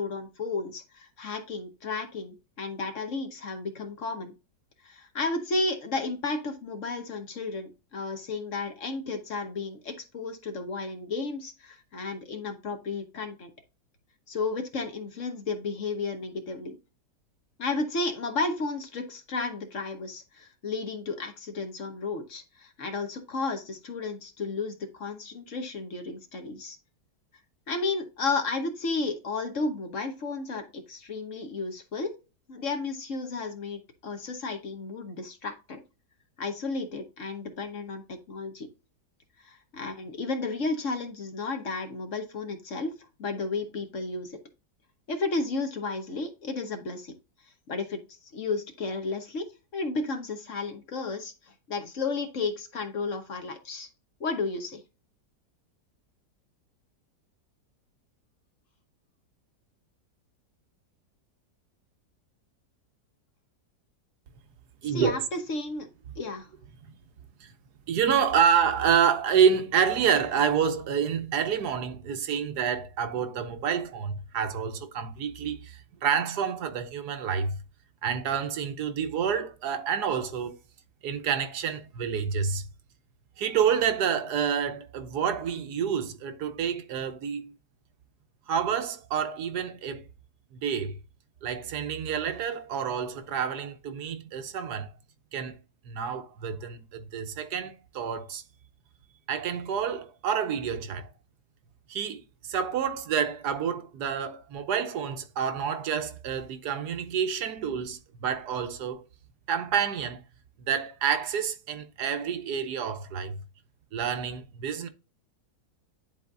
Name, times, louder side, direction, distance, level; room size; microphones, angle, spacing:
voice 1, 0.0-4.3 4.8-13.5 14.3-16.8 17.6-26.8 27.7-32.1 32.5-35.8 36.4-38.7 39.4-44.4 45.1-47.1 47.7-48.0 48.3-49.5 49.7-51.3 51.7-53.9 54.2-54.8 64.8-65.9 66.2-66.5, left 3 dB, 50° left, 1.3 m, -33 dB
voice 2, 64.8-65.2 67.4-67.5 67.9-77.6 78.0-80.6 81.0-82.6 83.4-87.5 88.5-90.0 90.5-90.9 91.4-94.9 95.3-95.6 95.9-98.4 99.3-101.1 101.9-109.0 109.5-110.2 110.7-113.4 113.9-114.9, right 7 dB, 70° right, 1.3 m, -28 dB
10.5 x 4.1 x 2.5 m
omnidirectional pair, 1.8 m